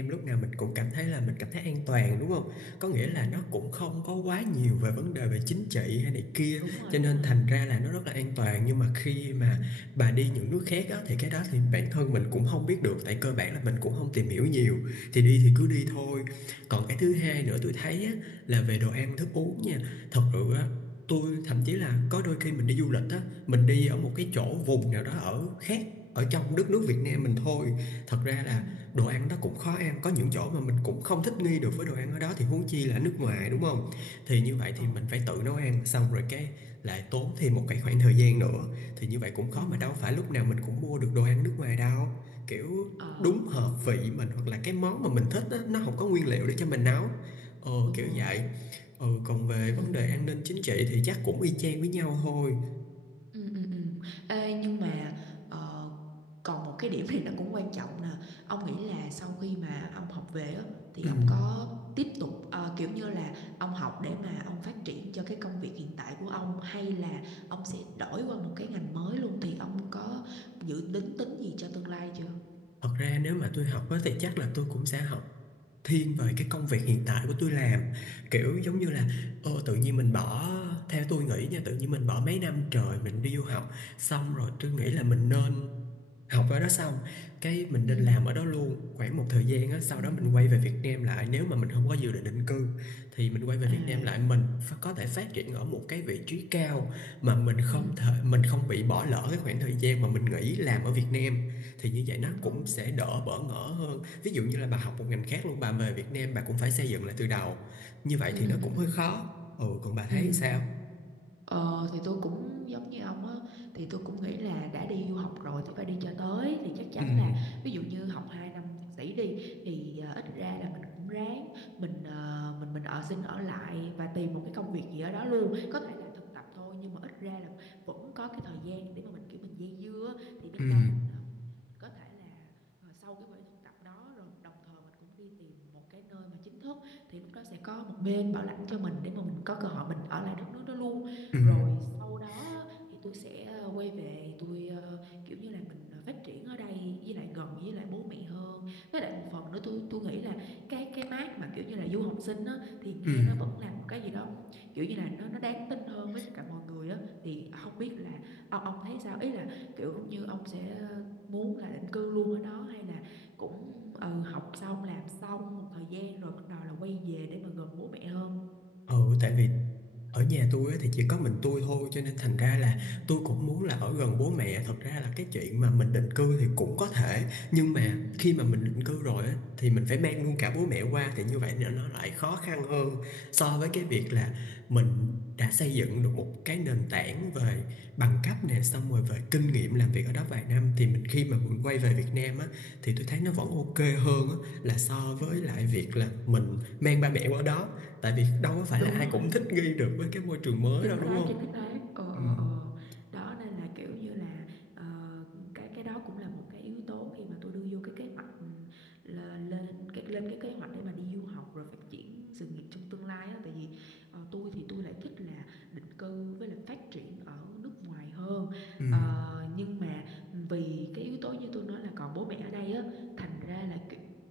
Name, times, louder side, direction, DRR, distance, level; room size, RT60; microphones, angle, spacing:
voice 1, 0.0-20.7 21.1-25.9 26.1-28.7 28.9-42.1 42.5-52.7 61.0-61.5 72.8-75.2 75.8-85.7 86.3-109.2 109.6-110.7 117.0-117.4 130.6-131.1 141.3-141.8 142.3-142.5 153.0-153.4 168.9-169.6 170.1-201.3 202.1-202.6 218.8-219.2, left 3 dB, 50° left, 14 dB, 0.5 m, -28 dB
voice 2, 2.9-3.5 6.6-7.3 9.4-9.7 15.8-16.1 17.0-17.4 28.5-28.8 33.2-33.7 34.8-35.1 39.5-40.1 43.0-43.3 46.4-46.5 47.9-48.4 49.7-50.8 53.3-55.9 56.4-60.7 60.9-61.7 62.0-72.4 78.6-79.2 87.8-88.1 89.9-90.6 93.7-94.2 97.7-98.0 102.2-102.6 108.3-109.0 110.1-110.6 111.5-131.2 131.8-132.5 132.8-133.5 133.8-142.8 143.0-157.0 157.2-168.4 172.8-173.1 178.0-178.3 182.0-182.8 183.7-184.1 189.4-189.7 195.2-196.0 198.7-199.3 200.8-208.1 208.4-211.7 211.9-224.0, right 1 dB, 85° right, 9 dB, 1.1 m, -38 dB
16.5 x 7.2 x 7.7 m, 2.1 s
head